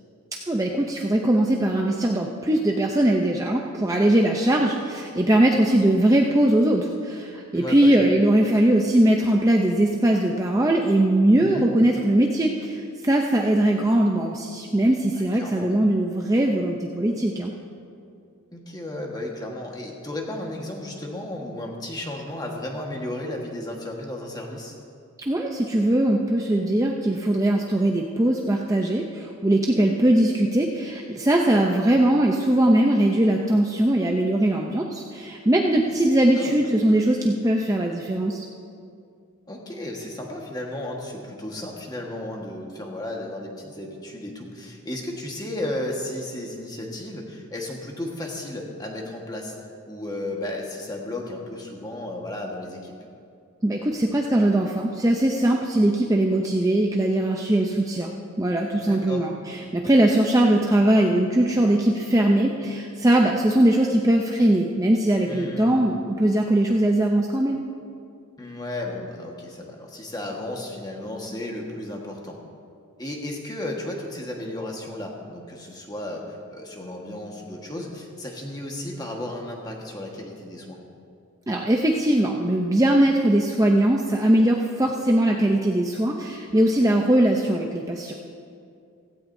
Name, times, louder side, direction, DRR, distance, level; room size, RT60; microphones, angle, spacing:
voice 1, 0.5-17.5 25.2-38.4 53.6-58.1 58.4-67.6 81.5-88.1, right 1 dB, 15° right, 0 dB, 0.5 m, -21 dB
voice 2, 7.5-8.0 11.4-11.6 15.1-15.8 18.5-24.7 35.9-36.5 39.5-49.6 49.9-52.9 58.8-59.3 65.3-65.8 68.4-72.4 73.0-80.8, left 1 dB, 15° left, 0 dB, 1.4 m, -34 dB
16.5 x 15.5 x 2.7 m, 2.4 s
head